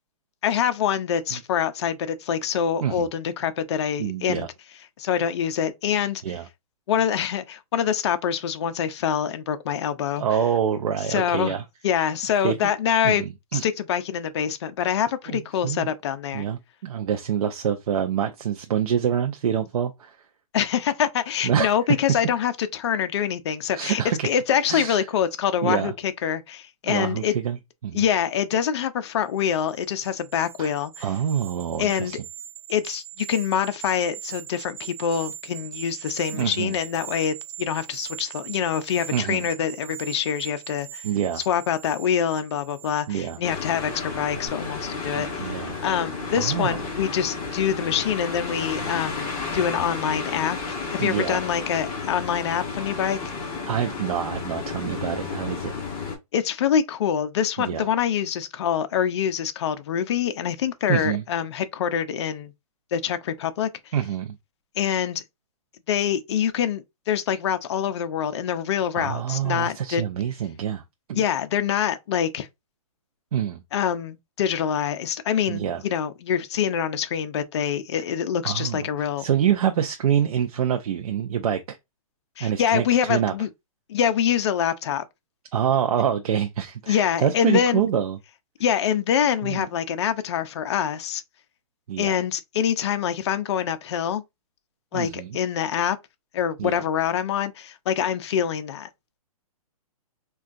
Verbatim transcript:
I have one that's for outside, but it's like so Mhm. old and decrepit that I Mm, yeah. and so I don't use it. And Yeah. one of the one of the stoppers was once I fell and broke my elbow. Oh, right. Okay, So, yeah. yeah, so Okay. that now I Mhm. stick to biking in the basement, but I have a pretty cool Okay. setup down there. Yeah. I'm guessing lots of uh, mats and sponges around so you don't fall. No, because I don't have to turn or do anything. So it's Okay. it's actually really cool. It's called a Wahoo Yeah. KICKR, and Wahoo it KICKR. Mhm. yeah, it doesn't have a front wheel. It just has a back wheel, Oh, and interesting. it's you can modify it so different people can use the same machine, hmm and that way it's you don't have to switch the you know if you have a hmm trainer that everybody shares, you have to Yeah. swap out that wheel and blah blah blah, Yeah. and you have to have extra bikes so it wants to do it. Yeah. Um, this one Oh, we just do the machine and then we um, do an online app. Have you ever yeah. done like a online app when you bike? I've not. I've not. Tell me about it. How is it? It's really cool. This one, the Yeah. one I used is called or use is called Ruvi, and I think they're hmm um, headquartered in the Czech Republic. hmm And they, you can, there's like routes all over the world, and the real routes, Oh, that's not actually di amazing. Yeah. yeah, they're not like Mm. um digitalized. I mean, Yeah. you know, you're seeing it on a screen, but they it, it looks just like Oh, a real. so you have a screen in front of you in your bike and it's Yeah, we connected have to an a app. we, yeah, we use a laptop. Oh, oh, okay. Yeah, That's and pretty then cool though. yeah, and then we have Mm. like an avatar for us. Yeah. And anytime, like if I'm going uphill, like hmm in the app or Yeah. whatever route I'm on, like I'm feeling that.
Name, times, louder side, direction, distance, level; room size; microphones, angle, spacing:
voice 1, 0.4-4.5 5.0-6.4 6.9-10.2 11.1-11.6 11.8-13.2 13.5-16.5 20.5-27.4 27.9-31.1 31.8-32.2 32.7-41.0 41.5-49.2 49.5-53.2 56.3-62.5 62.9-63.7 64.8-65.2 65.9-70.0 71.1-72.5 73.7-79.3 82.4-83.5 83.9-85.0 86.9-87.8 88.6-91.2 92.0-94.2 94.9-96.0 96.3-98.9, left 9 dB, 50° left, 0.4 m, -25 dB
voice 2, 4.0-4.5 6.2-6.5 10.2-11.6 12.4-12.7 13.0-13.7 15.3-15.9 16.3-20.2 21.4-21.7 22.1-22.2 23.7-24.3 24.7-25.0 25.6-25.9 26.8-27.6 27.8-28.1 30.6-30.7 31.0-32.2 36.3-36.7 39.1-39.4 41.0-41.4 43.1-43.4 45.1-45.8 46.3-46.8 51.0-51.4 53.7-55.7 57.6-57.9 60.9-61.2 63.9-64.4 69.0-70.8 71.1-71.2 73.3-73.6 75.5-75.8 78.4-81.8 82.4-83.3 85.5-88.2 89.4-89.6 91.9-92.2 94.9-95.3 96.6-96.8, right 9 dB, 75° right, 0.5 m, -26 dB
sound 1, 29.4-44.0 44.3-44.5, right 11 dB, ahead, 1.2 m, -41 dB
sound 2, 43.4-56.2, left 4 dB, 20° left, 0.9 m, -32 dB
3.6 x 2.3 x 2.4 m
hypercardioid pair, 160°, 19 cm